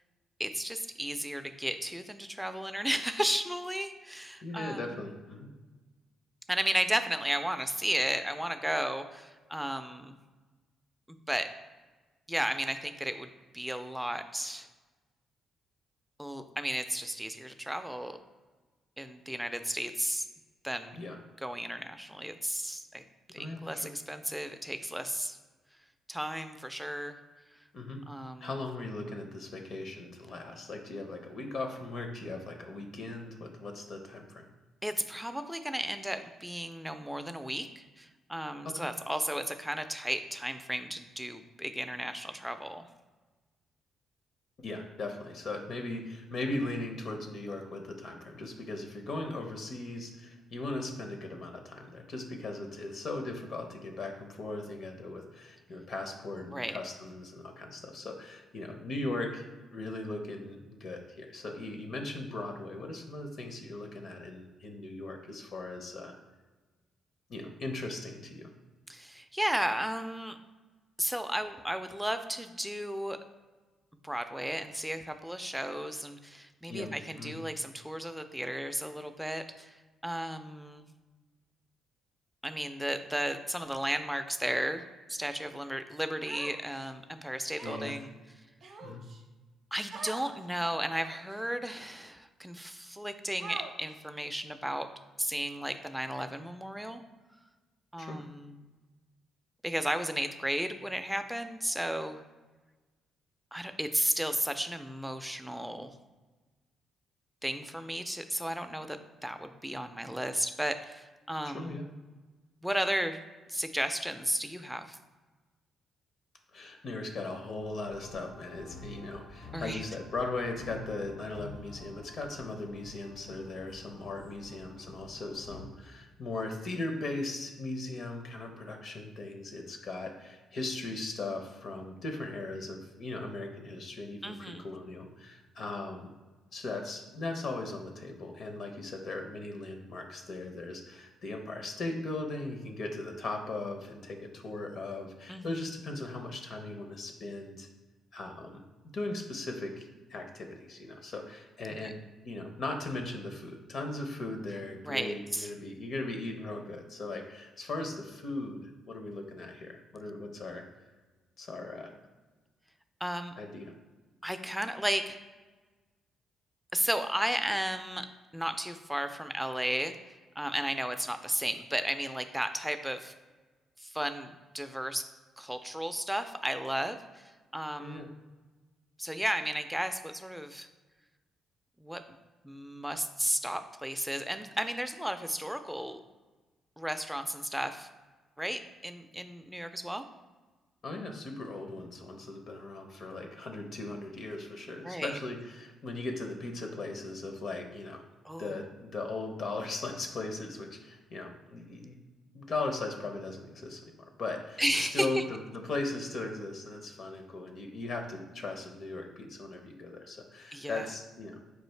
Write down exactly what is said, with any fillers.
It's just easier to get to than to travel internationally. Yeah, Um, definitely. Mhm. and I mean, I definitely I wanna see it, I wanna go, um, but yeah, I mean, I think that it would be a lot l I mean, it's just easier to travel in the United States than Yeah. going internationally. It's, I Oh, yeah, think, for less sure. expensive, it takes less time for sure. Mhm. How Um long were you looking at this vacation to last? Like, do you have, like, a week off from work? Do you have, like, a weekend? What what's the time frame? It's probably gonna end up being no more than a week. Um, so Okay. that's also it's a kinda tight time frame to do big international travel. Yeah, definitely. So maybe maybe leaning towards New York with the time frame, just because if you're going overseas, you want to spend a good amount of time there. Just because it's it's so difficult to get back and forth. You got to deal with, you know, passport and Right. customs and all kinds of stuff. So, you know, New York really looking good here. So you, you mentioned Broadway. What are some other things that you're looking at in in New York as far as uh, you know, interesting to you? Yeah, um, so I w I would love to do Broadway and see a couple of shows, and maybe if I Yum. can do, Hmm. like, some tours of the theaters a little bit. Um, I mean, the the some of the landmarks there, Statue of Liber Liberty, um, Empire State Yeah, yeah. Building. Mhm. I don't know, and I've heard conflicting information about seeing, like, the nine eleven memorial, Sure. um, because I was in eighth grade when it happened, so I don't it's still such an emotional thing for me to so I don't know that that would be on my list, but, Sure. um, Yeah. what other suggestions do you have? New York's got a whole lot of stuff, man. It's, you know, like you Right. said, Broadway, it's got the nine eleven museum. It's got some other museums that are there, some art museums, and also some more theater-based museum kind of production things. It's got history stuff from different eras of, you know, American history and even Mhm. pre-colonial. Um, so that's that's always on the table. And like you said, there are many landmarks there. There's the Empire State Building you can get to the top of and take a tour of. So it just Mhm. depends on how much time you want to spend um, doing specific activities, you know. So and, Okay. and you know, not to mention the food. Tons of food there. Great. You're Right. gonna be you're gonna be eating real good. So like as far as the food, what are we looking at here? What are what's our what's our uh, Um, idea? I kinda like so I am not too far from L A, um, and I know it's not the same, but I mean, like, that type of fun, diverse cultural stuff, I love. Yeah. Um, so yeah, I mean, I guess what sort of what must-stop places and I mean, there's a lot of historical restaurants and stuff, right? In in New York as well? Oh yeah, super old ones, ones that have been around for like one hundred, two hundred years for sure. Right. Especially when you get to the pizza places of like, you know, the Oh, the old dollar slice places, which, you know, y- y- dollar slice probably doesn't exist anymore. But still the, the places still exist and it's fun and cool. And you, you have to try some New York pizza whenever you go there. So yeah. that's, you know.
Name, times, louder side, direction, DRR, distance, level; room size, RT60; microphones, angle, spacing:
voice 1, 0.4-4.8 6.5-10.2 11.1-11.5 12.3-14.7 16.2-18.2 19.0-20.3 20.6-21.0 21.4-23.0 23.3-25.4 26.1-27.2 28.1-28.5 34.8-42.9 56.5-56.8 68.9-70.4 71.0-73.2 74.0-80.9 82.4-88.1 89.7-94.9 95.2-97.0 97.9-98.6 99.6-102.2 103.5-105.9 107.4-109.0 109.2-111.8 112.6-113.2 113.5-115.0 119.5-119.8 134.2-134.7 145.3-145.6 151.8-151.9 154.8-155.5 163.0-163.3 164.2-165.2 166.7-168.1 168.3-170.0 170.4-173.1 173.8-175.0 175.4-178.1 179.0-180.7 181.8-182.0 182.4-186.0 186.8-187.9 188.4-190.0 194.8-195.2 198.2-198.6 204.6-205.2 210.5-210.9, equal, 5° right, 7 dB, 0.3 m, -34 dB
voice 2, 4.4-5.5 20.9-21.2 23.4-23.9 27.7-28.0 28.4-34.5 38.6-38.9 44.6-59.5 59.7-66.1 67.3-68.5 76.7-76.9 77.2-77.3 87.6-87.9 88.8-89.0 98.0-98.2 111.4-111.9 116.5-136.1 136.5-147.7 148.1-148.6 148.9-160.6 161.4-161.9 163.4-163.7 177.8-178.1 190.8-198.0 198.4-202.0 202.3-211.4, left 2 dB, 60° left, 4 dB, 0.5 m, -38 dB
Human voice, 86.3-86.9 87.6-88.0 88.6-89.2 89.9-90.3 90.9-91.3 92.0-92.1 93.4-94.0, right 4 dB, 60° right, 0.5 m, -43 dB
sound 1, 117.6-125.7, left 2 dB, 85° left, 1.2 m, -49 dB
4.6 x 2.4 x 3.2 m, 1.2 s
cardioid pair, 90°, 0 cm